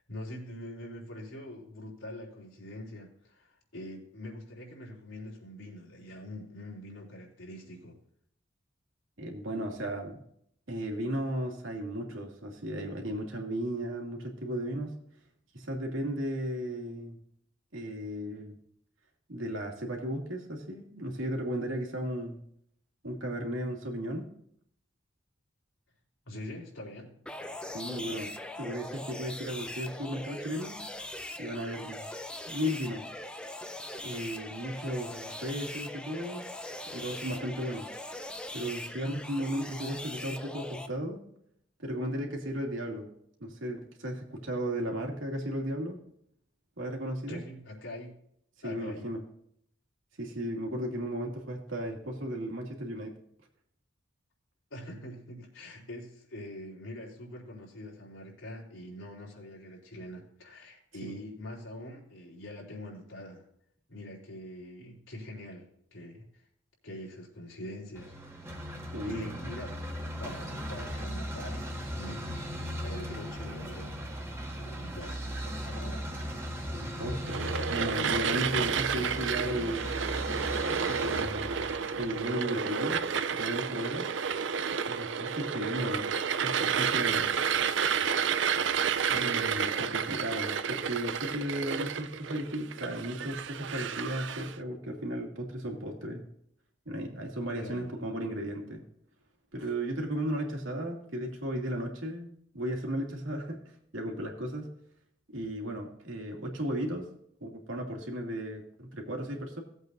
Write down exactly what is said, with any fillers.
No sé, me, me- me pareció brutal la coincidencia. Eh, me gustaría que me recomiendes un vino de allá, un, un vino característico. Eh, bueno, o sea, eh, vinos hay muchos, así hay, hay muchas viñas, muchos tipos de vinos. Quizás depende eh, de la cepa que busques, así. No sé, yo te recomendaría quizás un, un Cabernet, un Sauvignon. Sí, sí, está bien. Sí, bueno, de esos que puedes ir a cualquier supermercado chileno y van a haber mil vinos, eh, muchos precios que tienen y todos son bastante buenos. Pero si andas con un presupuesto que está un poco ajustado, te recomendaría Casillero del Diablo. No sé, quizás has escuchado de la marca Casillero del Diablo, ¿cuál es Sí, reconocida? sí, acá hay, Sí, me acá hay. imagino. Sí, sí, me acuerdo que en un momento fue hasta esposo del Manchester United. Es, eh, mira, es súper conocida esa marca y no, no sabía que era chilena. Y Sí, más aún, eh, ya la tengo anotada. Mira, qué, qué genial que, que hay esas coincidencias. sí. Y mira, vamos a pasar a Italia. Eh, ¿sabes qué es chileno? Oh, no, no tengo experiencia ya de, de, con los vinos de Chile, de la sabores, pero sé que es chileno, es bastante eh, sofisticado, porque sé que no sé si se refiere- o sea, hay muchas cosas parecidas, cerca, porque al final los postres son postres. Y no hay, hay- son variaciones por, como por ingrediente. Pero yo te recomiendo una leche asada, que de hecho hoy de la noche voy a hacer una leche asada, ya compré las cosas. Y bueno, eh, ocho huevitos, o para una porción de entre cuatro o seis personas.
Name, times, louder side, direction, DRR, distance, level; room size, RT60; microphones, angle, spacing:
voice 1, 0.1-8.0 26.3-27.2 47.3-48.1 48.6-49.1 54.7-63.4 63.9-66.5 66.8-68.1 68.6-68.7 69.0-69.8 70.2-71.6 71.9-72.3 72.8-74.0 74.6-76.3 97.6-97.9, left 1 dB, 85° left, -2 dB, 3.7 m, -44 dB
voice 2, 9.2-10.2 10.7-14.9 15.5-17.2 17.7-18.6 19.3-22.4 23.0-24.3 27.6-28.3 28.6-30.8 31.4-32.1 32.5-33.1 34.0-36.4 36.9-37.9 38.5-41.3 41.8-43.1 43.4-46.0 46.8-47.4 48.6-49.2 50.2-53.1 61.0-61.2 68.9-69.3 76.7-79.9 80.8-81.6 82.0-83.0 83.3-84.1 84.9-86.1 86.4-87.3 89.1-96.3 96.9-98.8 99.5-102.3 102.5-104.7 105.3-107.1 107.4-109.6, equal, 80° right, 1 dB, 2.6 m, -35 dB
sound 1, 27.3-40.9, left 1 dB, 5° left, 0.6 m, -41 dB
sound 2, 67.9-82.3, equal, 15° right, 1.6 m, -38 dB
sound 3, 77.2-94.5, right 7 dB, 65° right, 0.5 m, -31 dB
17.5 x 8.1 x 2.6 m, 0.69 s
head